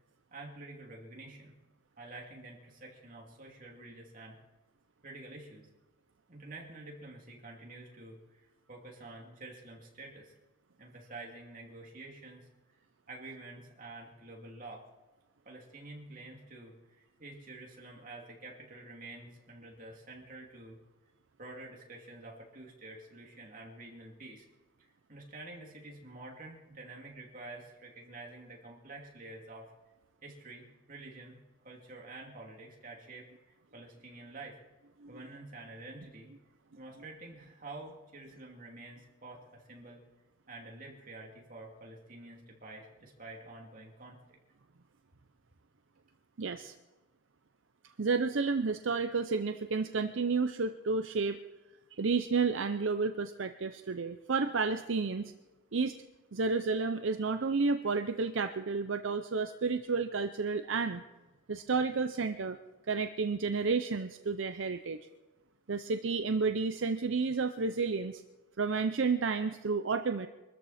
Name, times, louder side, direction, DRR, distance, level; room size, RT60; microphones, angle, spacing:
voice 1, 0.3-1.5 2.0-4.4 5.0-5.7 6.3-10.4 10.8-12.5 13.1-14.9 15.4-20.8 21.4-24.5 24.8-29.7 30.2-31.4 31.6-34.6 35.1-36.3 36.8-40.0 40.5-44.4, right 2 dB, 40° right, -1 dB, 2.8 m, -48 dB
voice 2, 46.4-46.7 48.0-51.4 51.9-55.3 55.7-55.9 56.3-61.0 61.5-62.6 62.9-65.1 65.7-68.2 68.6-70.3, right 4 dB, 70° right, 8 dB, 0.6 m, -31 dB
24.0 x 13.5 x 4.3 m, 1.1 s
head